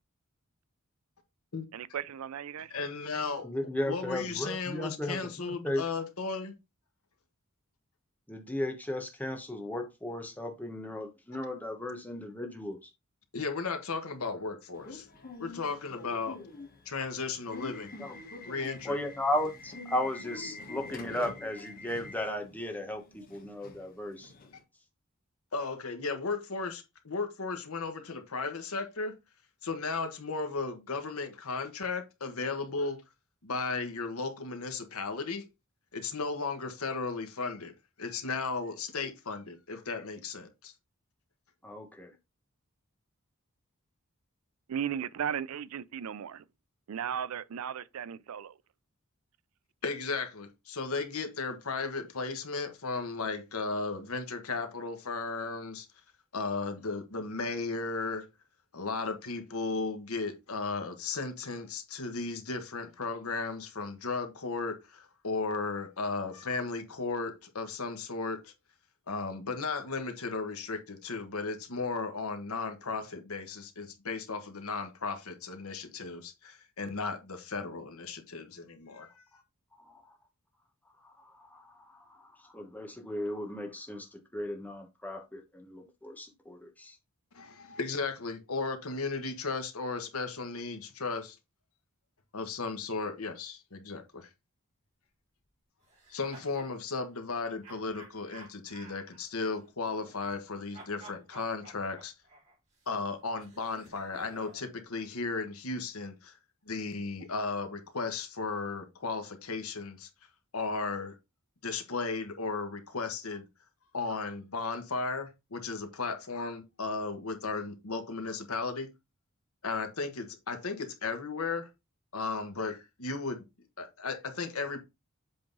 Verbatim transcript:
Any questions on that, you guys? And now, what were you saying was canceled, uh, Thor? The D H S cancels workforce helping neuro neurodiverse individuals. Yeah, we're not talking about workforce. We're talking about transitional living, reentry. Oh yeah, no, I was I was just looking it up as you gave that idea to help people neurodiverse. Oh, okay. Yeah, workforce workforce went over to the private sector. So now it's more of a government contract available by your local municipality. It's no longer federally funded. It's now state funded, if that makes sense. Okay. Meaning it's not an agency no more. Now they're now they're standing solo. Exactly. So they get their private placement from like uh, venture capital firms, uh, the the mayor. A lot of people get uh, sentenced to these different programs from drug court or uh, family court of some sort, um, but not limited or restricted to, but it's more on nonprofit basis. It's based off of the nonprofits initiatives and not the federal initiatives anymore. So basically it would make sense to create a nonprofit and look for supporters. Exactly, or a community trust or a special needs trust of some sort. Yes, exactly. Some form of subdivided political entity that could still qualify for these different contracts uh, on Bonfire. I know typically here in Houston, the uh, requests for qualifications are displayed or requested on Bonfire, which is a platform uh, with our local municipality, and I think it's I think it's everywhere. Um, but you would I, I think every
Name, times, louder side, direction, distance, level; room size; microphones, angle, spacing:
voice 1, 1.7-2.7 44.7-46.4 46.9-48.6, right 8 dB, 85° right, 0.4 m, -36 dB
voice 2, 2.7-3.5 3.9-6.5 13.3-15.1 15.4-16.4 16.8-17.9 18.4-19.0 25.5-29.1 29.6-33.0 33.4-35.5 35.9-37.7 38.0-40.7 49.8-55.9 56.3-58.3 58.7-68.5 69.1-79.2 87.3-91.4 92.3-94.3 96.1-102.1 102.9-106.4 106.7-110.1 110.5-111.2 111.6-113.4 113.9-118.9 119.6-121.7 122.1-123.4 123.8-124.8, left 4 dB, 90° left, 1.3 m, -35 dB
voice 3, 3.4-5.2 5.5-5.8 8.3-12.9 18.0-18.2 18.8-24.3 41.6-42.1 79.8-80.0 81.0-87.0, left 1 dB, 10° left, 1.2 m, -36 dB
Subway metro underground / Alarm, 14.8-24.6, left 3 dB, 45° left, 1.2 m, -46 dB
sound 1, 95.9-96.7 97.6-100.5 100.7-104.7, right 2 dB, 35° right, 3.4 m, -54 dB
7.7 x 3.6 x 3.9 m
head